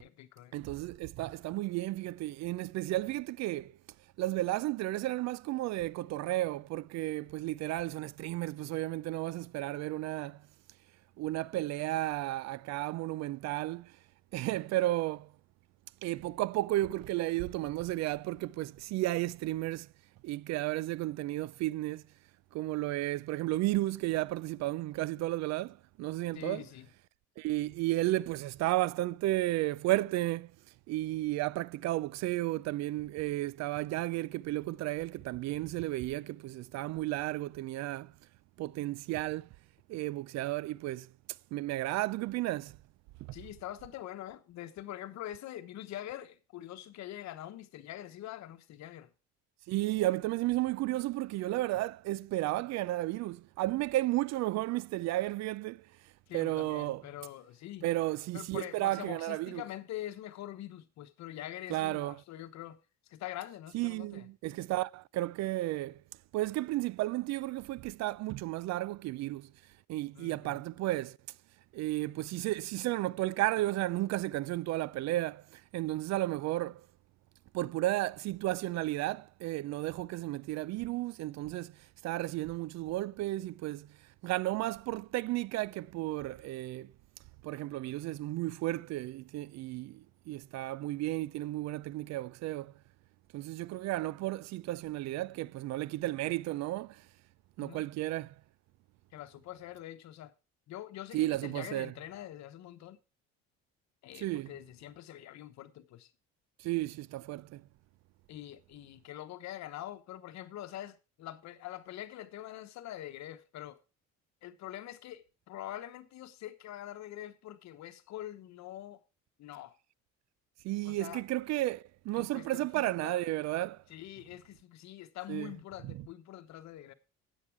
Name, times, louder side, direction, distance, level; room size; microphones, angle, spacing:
voice 1, 0.0-0.6 26.3-26.9 43.3-49.1 56.3-57.9 58.3-62.8 63.1-64.3 70.1-70.6 97.6-97.9 99.1-100.3 100.7-103.0 104.0-106.1 108.3-113.8 114.4-119.0 119.4-119.7 120.8-121.2 122.1-123.1 123.9-126.9, left 13 dB, 65° left, 1.1 m, -44 dB
voice 2, 0.5-3.7 4.2-10.5 11.2-14.0 14.3-15.3 16.0-19.9 20.2-22.0 22.5-26.6 27.4-30.5 30.9-38.1 38.6-39.5 39.9-41.1 41.5-42.8 43.3-43.4 49.7-55.9 56.3-57.0 57.8-59.6 61.7-62.2 63.7-66.0 66.3-69.5 69.9-71.2 71.7-76.9 77.5-84.0 84.2-86.9 87.4-92.7 93.3-97.1 97.6-98.3 101.1-101.9 104.1-104.5 106.6-107.6 120.6-123.8 125.3-125.5 125.8-126.1, right 17 dB, 60° right, 0.4 m, -33 dB
10.5 x 8.2 x 4.7 m
cardioid pair, 110°, 30 cm